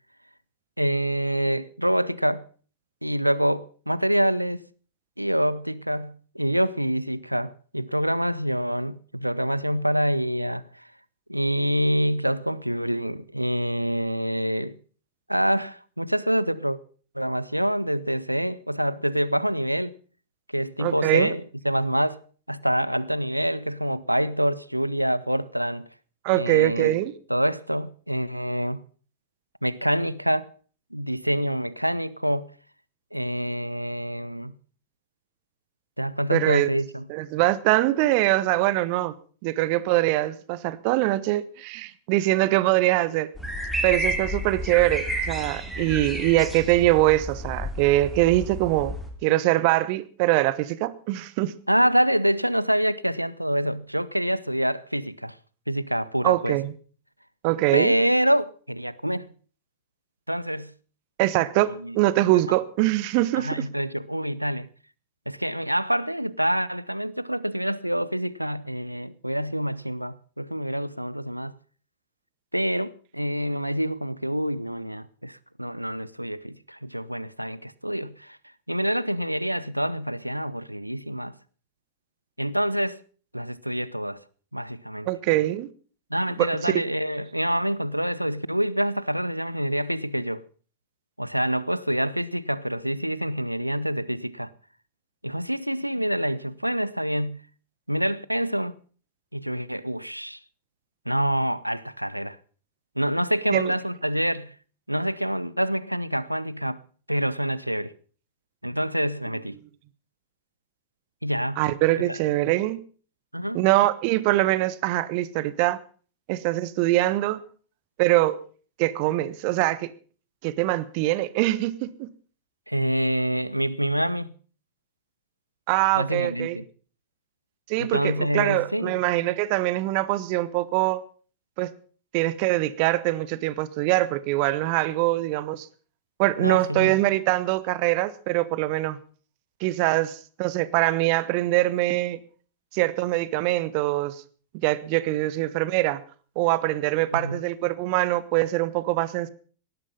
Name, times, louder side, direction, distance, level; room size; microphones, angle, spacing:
voice 1, 0.8-2.5 3.0-4.6 5.2-10.9 11.3-14.7 15.3-16.8 17.1-20.0 20.5-22.2 22.5-25.9 26.3-26.9 27.3-28.8 29.6-30.5 30.9-32.5 33.1-34.6 36.0-37.1 51.7-55.4 55.7-56.6 57.7-59.3 60.3-60.7 61.8-62.0 62.5-62.6 63.4-64.7 65.3-71.6 72.5-78.4 78.7-81.4 82.4-83.0 83.3-84.2 84.5-85.1 86.1-90.5 91.2-94.5 95.2-97.4 97.9-98.7 99.3-100.4 101.1-102.4 103.0-104.5 104.9-106.8 107.1-107.9 108.6-109.6 111.2-111.6 112.1-112.2 113.3-113.6 122.7-124.3 125.9-126.6 127.8-129.0 136.4-137.0 147.1-147.5, equal, 90° right, 0.6 m, -26 dB
voice 2, 20.8-21.3 26.2-27.1 36.3-36.7 37.1-39.1 39.4-43.3 43.8-48.9 49.2-51.5 56.2-56.7 57.4-57.9 61.2-63.6 85.1-85.7 86.4-86.8 103.5-103.7 111.6-112.8 113.5-115.8 116.3-117.4 118.0-118.4 118.8-119.9 120.4-122.1 125.7-126.6 127.7-131.0 131.6-131.7 132.1-135.7 136.2-139.0 139.6-142.2 142.7-144.1 144.6-146.0 146.4-149.3, right 17 dB, 45° right, 1.1 m, -23 dB
sound 1, 43.3-49.1, right 1 dB, ahead, 3.8 m, -31 dB
17.5 x 11.5 x 5.6 m
figure-of-eight pair, 90°, 0 cm